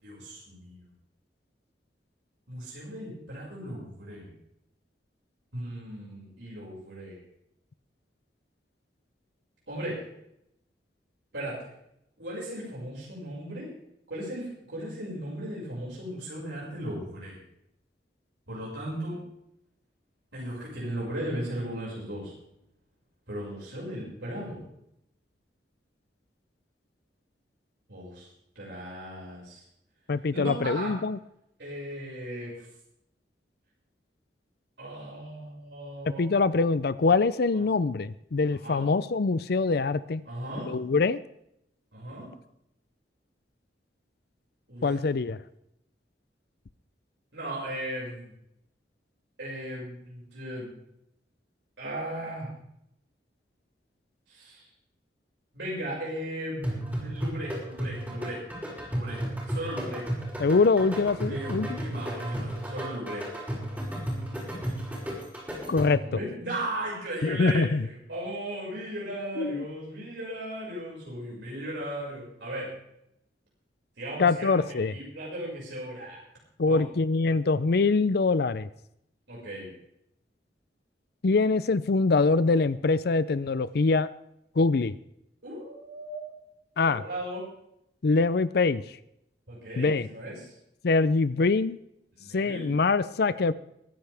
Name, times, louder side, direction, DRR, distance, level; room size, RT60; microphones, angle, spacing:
voice 1, 0.0-0.9 2.5-4.3 5.5-7.2 9.7-10.0 11.3-11.7 12.2-13.7 14.1-17.4 18.5-19.2 20.3-22.3 23.3-24.6 27.9-28.3 28.6-29.6 30.3-30.9 31.6-32.7 34.8-36.3 38.6-38.9 40.3-40.7 41.9-42.3 44.7-45.0 47.3-48.3 49.4-50.7 51.8-52.5 54.3-54.6 55.5-58.4 58.9-59.2 59.5-60.0 61.3-63.3 66.0-72.7 74.0-76.2 76.7-76.9 79.3-79.7 85.4-86.3 86.8-87.4 89.5-90.5 92.2-92.7, right 1 dB, 85° right, -5 dB, 5.9 m, -36 dB
voice 2, 30.1-31.2 36.1-40.2 40.6-41.2 44.8-45.4 60.4-61.8 65.7-66.0 67.2-67.9 69.4-69.6 74.2-74.9 76.6-78.7 81.2-84.1 84.6-85.0 86.8-87.0 88.0-88.8 89.8-90.1 90.8-91.8 92.3-93.5, left 3 dB, 65° left, 15 dB, 0.5 m, -24 dB
sound 1, 56.6-66.2, equal, 10° right, 6.0 m, -34 dB
23.0 x 10.5 x 3.5 m, 0.77 s
head